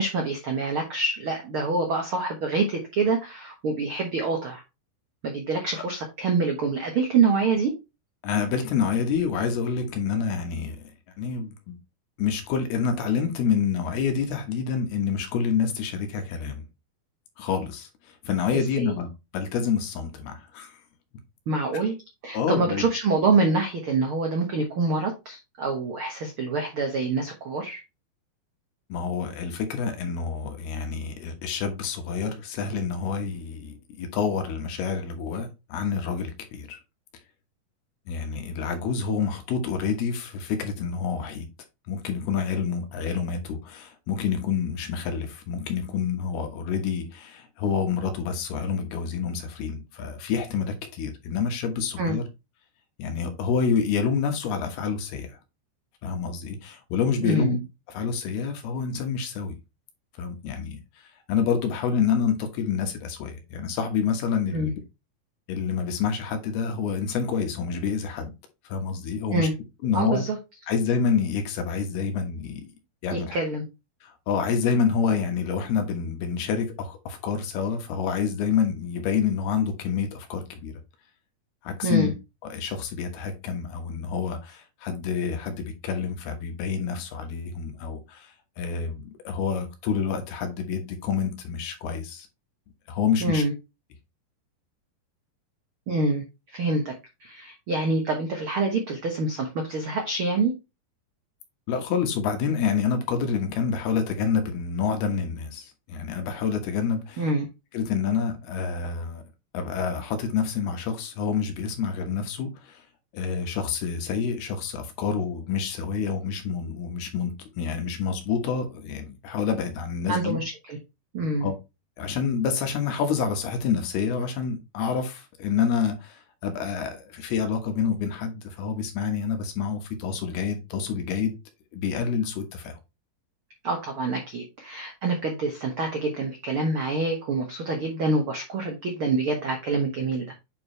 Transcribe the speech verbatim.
مش ما بيستمعلكش، لأ ده هو بقى صاحب غِتِت كده وبيحب يقاطع، ما بيدّيلكش فرصة تكمّل الجملة، قابلت النوعية دي؟ أنا قابلت النوعية دي وعايز أقول لِك إن أنا يعني يعني مش كل أنا اتعلّمت من النوعية دي تحديدًا إن مش كل الناس تشاركها كلام خالص، فالنوعية دي أنا إزاي؟ ب بالتزم الصمت معاها. معقول! طَب آه ما بجد. بتشوفش الموضوع من ناحية إن هو ده ممكن يكون مرض أو إحساس بالوحدة زي الناس الكبار؟ ما هو الفكرة إنه يعني الشاب الصغير سهل إن هو ي يطوّر المشاعر اللي جوّاه عن الراجل الكبير. يعني العجوز هو محطوط already في فكرة إن هو وحيد، ممكن يكون عياله م عياله ماتوا، ممكن يكون مش مخلّف، ممكن يكون هو already هو ومراته بس وعياله متجوزين ومسافرين، ففي احتمالات كتير، إنما الشاب إمم. الصغير يعني هو ي يلوم نفسه على أفعاله السيئة، فاهمة قصدي إيه؟ ولو مش بيلوم إمم. أفعاله السيئة فهو إنسان مش سوي، فاهم؟ يعني أنا برضه باحاول إن أنا أنتقي الناس الأسوياء، يعني صاحبي مثلًا اللي إمم. اللي ما بيسمعش حد ده هو إنسان كويس، هو مش بيأذي حد، فاهم قصدي إيه؟ هو إمم. مشكلته إن آه هو بالضبط. عايز دايمًا يكسب، عايز دايمًا ي يعمل حاجة. يتكلّم. آه، عايز دايمًا هو يعني لو إحنا بن بنشارك أف أفكار سوا، فهو عايز دايمًا يبيّن إن هو عنده كمية أفكار كبيرة، عكس إن إمم. شخص بيتهكّم أو إن هو حد حد بيتكلّم فبيبيّن نَفْسه عليهم أو آآ هو طول الوقت حد بيدّي comment مش كويس، هو مش مش إمم. إمم. فهمتك. يعني طَب أنت في الحالة دي بتلتزم الصمت، ما بتزهقش يعني؟ لأ خالص، وبعدين يعني أنا بقدر الإمكان باحاول أتجنب النوع ده من الناس، يعني أنا باحاول أتجنب إمم. فكرة إن أنا آآ أبقى حاطط نفسي مع شخص هو مش بيسمع غير نفسه، آآ شخص سيء، شخص أفكاره مش سوية ومش من ومش منط يعني مش مضبوطة، يعني باحاول أبعد عن الناس عنده دي. مشاكل. إمم. آه، عشان بس عشان أحافظ على صحتي النفسية وعشان أعرف إن أنا أبقى في علاقة بيني وبين حد، فهو بيسمعني أنا باسمعه، في تواصل جيد، التواصل الجيد بيقلل سوء التفاهم. آه طبعًا أكيد. أنا بجد استمتعت جدًا بالكلام معاك ومبسوطة جدًا وباشكرك جدًا بجد على الكلام الجميل ده.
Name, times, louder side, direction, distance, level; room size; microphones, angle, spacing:
voice 1, 0.0-4.6 5.2-7.7 18.5-18.9 21.5-22.0 22.2-27.8 52.0-52.2 57.2-57.5 64.5-64.7 69.3-69.5 69.9-70.4 73.1-73.6 81.8-82.1 93.2-93.5 95.9-96.2 96.5-96.9 97.2-100.5 107.2-107.5 120.1-120.8 121.1-121.5 133.6-140.3, right 3 dB, 85° right, 1.2 m, -26 dB
voice 2, 8.2-10.8 11.2-11.8 12.2-16.7 17.4-20.8 22.3-22.9 28.9-36.8 38.1-41.5 41.9-52.2 53.0-55.4 56.0-57.6 57.9-59.5 60.2-60.8 61.3-64.7 65.5-68.3 68.6-69.5 69.8-70.2 70.7-72.7 73.0-73.4 74.0-80.7 81.6-82.1 82.4-92.3 92.9-93.4 101.7-107.3 107.7-109.2 109.5-112.8 113.1-120.4 121.4-121.6 122.0-131.3 131.7-132.8, left 6 dB, 80° left, 3.4 m, -28 dB
8.4 x 4.7 x 3.2 m
omnidirectional pair, 4.5 m